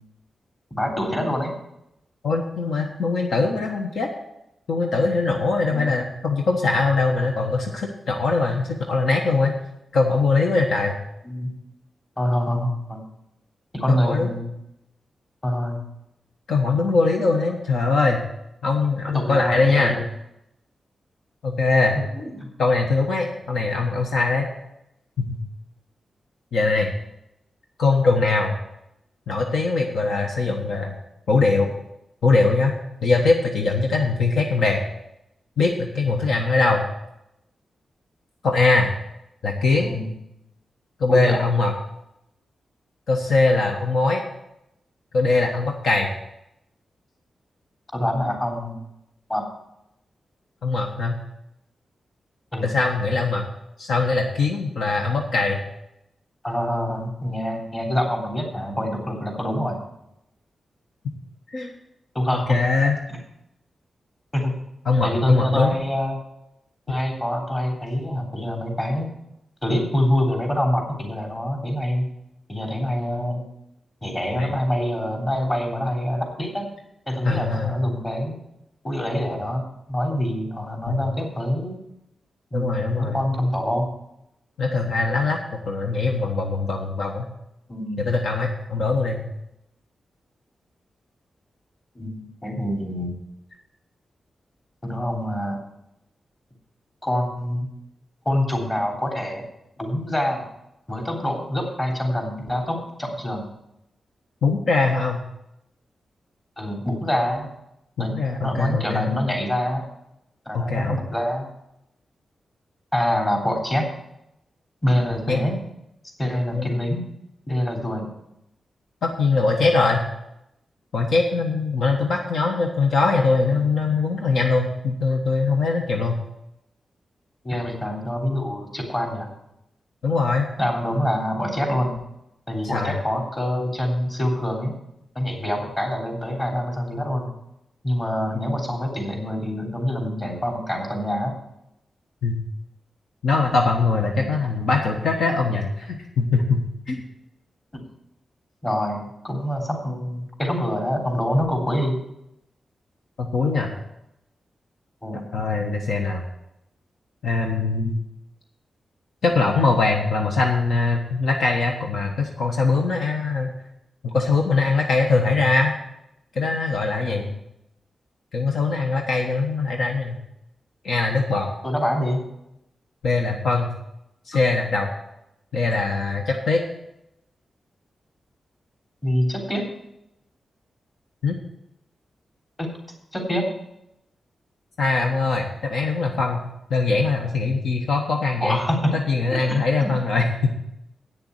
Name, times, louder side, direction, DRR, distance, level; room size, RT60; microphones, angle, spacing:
voice 1, 0.8-1.5 5.7-6.0 11.2-11.5 12.2-13.0 13.7-14.5 15.4-15.8 19.1-20.0 21.9-22.5 39.8-40.1 41.1-41.4 47.9-48.8 49.3-49.4 52.5-52.7 56.4-59.8 62.1-62.6 63.1-63.2 64.3-64.5 65.0-66.2 66.9-69.1 69.6-72.1 72.5-73.5 74.0-76.7 77.1-78.4 78.8-79.6 79.9-81.8 82.5-83.9 87.7-88.0 91.9-93.1 94.8-95.6 97.0-97.7 98.2-99.4 99.8-100.4 100.9-103.5 106.6-107.5 108.0-109.8 110.4-111.5 112.9-113.9 114.8-115.6 116.2-117.1 117.5-118.1 127.4-129.3 130.6-132.0 132.5-134.7 135.1-137.3 137.8-141.3 144.2-144.3 147.7-147.8 148.6-152.0 155.0-155.3 167.1-167.3 171.6-172.2 179.0-179.6 182.6-182.7 183.1-183.5 188.4-188.9 189.3-189.9, left 1 dB, 25° left, 0 dB, 3.4 m, -25 dB
voice 2, 2.2-4.1 4.7-9.5 9.9-11.0 13.9-14.3 16.5-18.2 18.6-20.0 21.4-22.0 22.6-24.5 25.2-25.4 26.5-26.9 27.8-28.5 29.3-30.9 31.3-31.7 32.2-32.8 33.0-34.8 35.6-36.8 38.4-38.9 39.4-39.9 41.0-41.7 43.1-44.2 45.1-46.1 50.6-51.2 52.6-53.5 53.8-55.6 61.5-61.7 62.3-63.0 64.8-65.8 74.4-74.6 77.2-77.8 80.9-81.0 82.5-83.2 84.6-87.2 88.1-89.2 104.4-105.2 108.0-109.1 110.5-111.0 115.3-115.4 116.5-116.7 119.0-120.0 120.9-126.2 130.0-130.5 132.6-133.0 142.2-142.4 143.2-147.0 153.2-153.7 155.1-156.2 157.2-158.0 159.2-163.5 164.0-165.7 166.3-167.3 168.3-170.2 170.8-171.5 173.0-173.7 174.3-174.9 175.5-176.6 181.2-181.4 184.8-186.4 186.7-188.6 188.9-190.5, left 3 dB, 75° left, 1 dB, 1.3 m, -22 dB
9.0 x 7.0 x 8.0 m, 0.84 s
wide cardioid pair, 105°, 0 cm